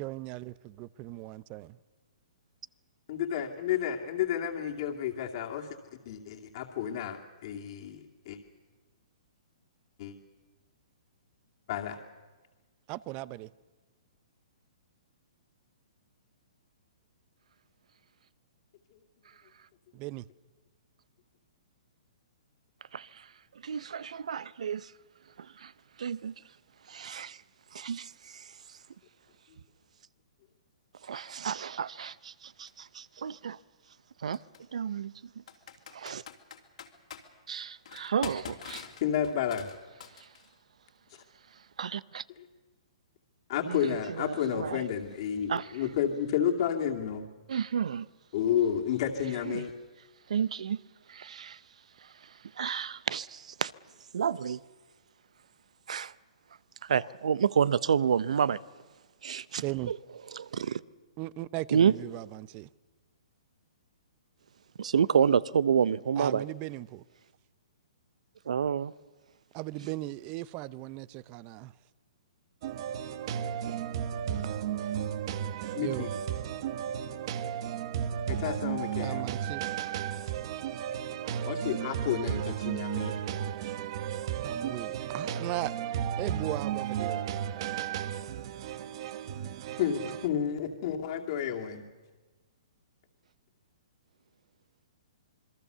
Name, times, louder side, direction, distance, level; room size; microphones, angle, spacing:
voice 1, 0.0-1.6 12.9-13.5 19.9-20.3 59.6-59.9 61.2-62.7 66.2-67.0 69.5-71.7 75.8-76.1 79.0-79.7 84.4-85.7 86.2-87.3, right 17 dB, 30° right, 0.7 m, -37 dB
voice 2, 3.1-5.7 6.1-8.4 10.0-10.1 11.7-12.0 39.0-39.7 42.4-42.5 43.5-47.3 48.3-49.7 75.7-76.1 78.3-79.2 81.4-83.2 89.8-91.8, left 9 dB, 50° left, 2.5 m, -31 dB
voice 3, 23.6-24.9 25.6-25.7 26.0-26.3 26.9-27.4 27.7-28.4 31.0-33.6 34.2-34.4 34.7-35.1 35.9-36.2 37.5-38.9 41.8-42.2 43.7-43.8 44.1-44.8 45.5-45.7 47.5-48.1 49.5-49.7 50.3-50.8 51.1-51.6 52.6-53.7 54.1-54.6 55.9-56.1 56.8-58.6 59.2-60.0 60.3-60.8 61.7-61.9 64.8-66.4 68.5-68.9, right 7 dB, 75° right, 0.8 m, -29 dB
Computer keyboard, 32.7-32.8 34.3-34.6 35.5-37.2 37.9-40.5, left 7 dB, 70° left, 2.9 m, -44 dB
sound 1, 72.6-90.3, right 9 dB, 50° right, 1.0 m, -34 dB
27.0 x 22.0 x 6.9 m
hypercardioid pair, 140°, 4 cm